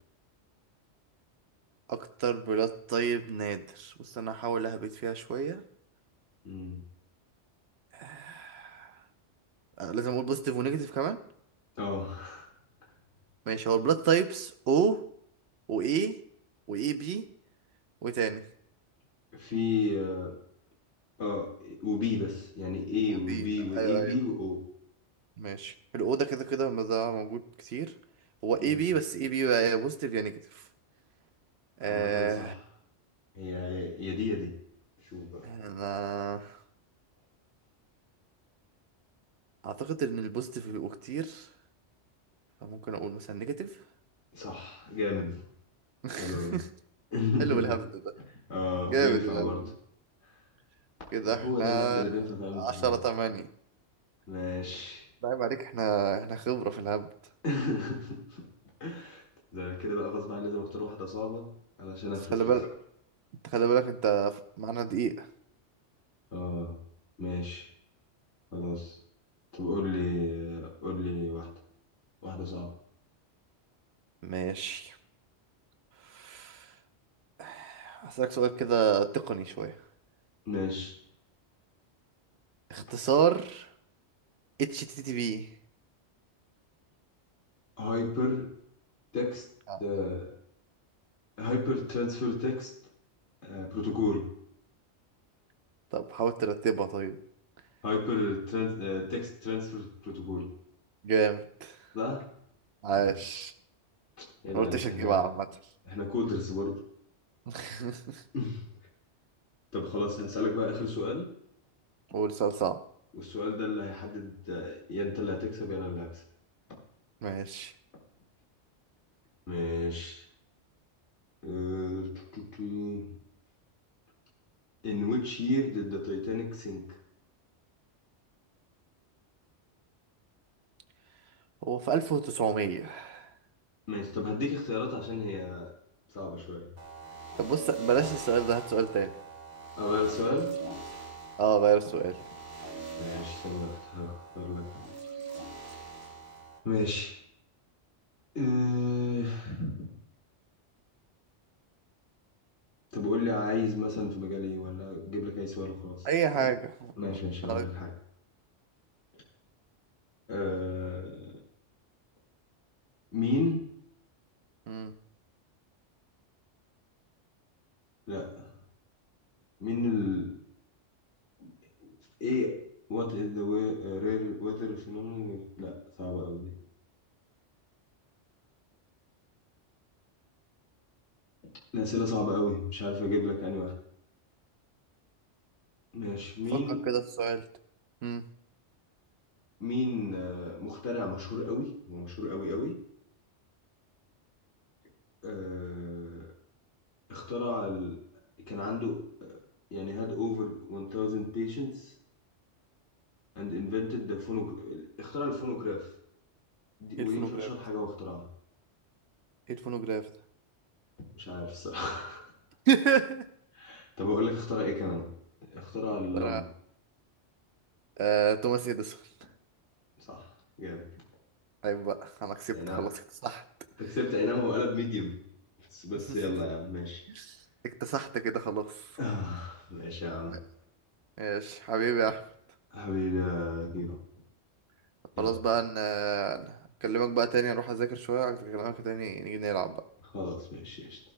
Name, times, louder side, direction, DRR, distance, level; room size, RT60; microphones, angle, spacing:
voice 1, 1.9-5.6 7.9-8.9 9.8-11.2 13.5-15.0 15.7-16.2 16.7-17.2 18.0-18.4 23.3-23.5 23.8-24.2 25.4-27.9 28.4-30.3 31.8-32.5 35.4-36.6 39.6-41.5 42.6-43.7 46.0-46.6 47.4-47.8 48.9-49.7 51.1-52.1 52.6-53.5 55.2-57.1 62.3-62.7 63.4-65.3 74.2-75.0 76.1-76.7 77.4-79.7 82.7-83.7 84.6-85.5 89.7-89.8 95.9-97.2 101.0-101.8 102.8-103.5 104.5-105.5 107.5-108.2 112.1-112.8 117.2-117.7 131.7-133.3 137.4-139.1 141.4-142.2 156.0-156.9 157.5-157.7 164.7-164.9 186.5-187.4 188.0-188.2 207.0-207.5 209.5-210.1 212.7-213.2 216.1-216.4 218.0-219.0 221.6-222.9 223.2-223.4 226.1-226.2 227.1-227.4 227.6-228.8 230.3-230.4 231.2-232.2 235.2-239.8, right 7 dB, 65° right, 10 dB, 1.0 m, -29 dB
voice 2, 6.4-6.8 11.8-12.5 19.3-20.4 21.2-24.6 28.6-28.8 31.8-32.5 33.3-34.5 35.1-35.5 44.3-45.4 46.1-46.6 47.1-47.8 48.5-49.6 51.2-53.0 54.3-55.1 57.4-58.5 58.8-59.2 59.5-61.5 61.8-62.4 66.3-66.8 67.2-67.7 68.5-69.0 69.5-71.5 72.2-72.7 80.5-80.9 87.8-88.5 89.1-89.5 89.8-90.3 91.4-92.7 93.4-94.2 97.8-100.5 101.9-102.2 102.9-103.1 104.2-105.2 105.9-106.8 108.3-108.7 109.7-111.3 113.1-116.2 119.5-120.2 121.4-123.2 124.8-126.8 133.9-135.7 136.1-136.7 139.8-140.5 143.0-144.9 146.6-147.2 148.4-149.9 152.9-156.1 156.4-156.5 157.0-157.9 160.3-161.4 163.1-163.7 168.1-168.5 169.6-170.4 171.4-171.5 171.8-171.9 172.2-172.6 172.9-176.5 181.7-183.7 185.9-186.9 189.6-192.8 195.2-196.3 197.1-198.0 198.5-199.4 199.7-201.9 203.4-205.9 206.8-208.2 211.2-212.3 213.5-215.1 215.5-216.4 220.1-220.3 220.6-220.8 222.5-222.9 223.8-225.1 225.7-227.0 229.0-230.4 232.7-234.0 235.2-235.3 240.1-241.0, left 3 dB, 70° left, -2 dB, 2.3 m, -33 dB
sound 1, 136.8-146.6, right 5 dB, 90° right, 2.1 m, -41 dB
17.0 x 12.0 x 2.2 m, 0.69 s
omnidirectional pair, 1.2 m